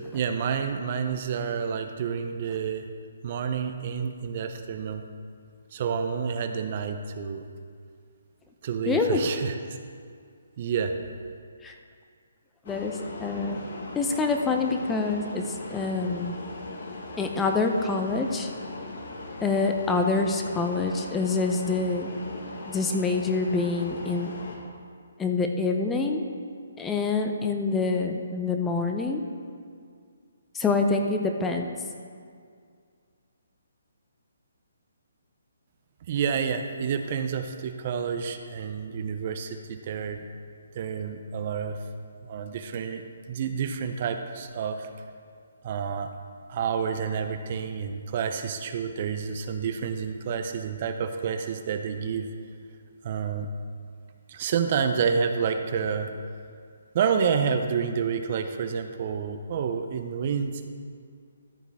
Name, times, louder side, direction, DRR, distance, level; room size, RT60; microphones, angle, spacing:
voice 1, 0.0-2.9 3.2-5.1 5.7-7.5 8.6-9.6 10.6-10.9 36.1-40.2 40.7-41.8 42.2-44.9 45.6-46.1 46.5-52.3 53.0-53.5 54.3-56.1 56.9-60.7, right 6 dB, 40° right, 7 dB, 0.6 m, -29 dB
voice 2, 8.9-9.2 11.6-11.7 12.7-13.6 13.9-16.3 17.2-18.5 19.4-22.1 22.7-24.3 25.2-26.2 26.8-29.2 30.5-31.7, left 3 dB, 10° left, 4 dB, 0.6 m, -26 dB
sound 1, 12.7-24.6, left 2 dB, 65° left, 1.5 m, -39 dB
13.5 x 6.2 x 3.5 m, 2.2 s
hypercardioid pair, 150°, 0 cm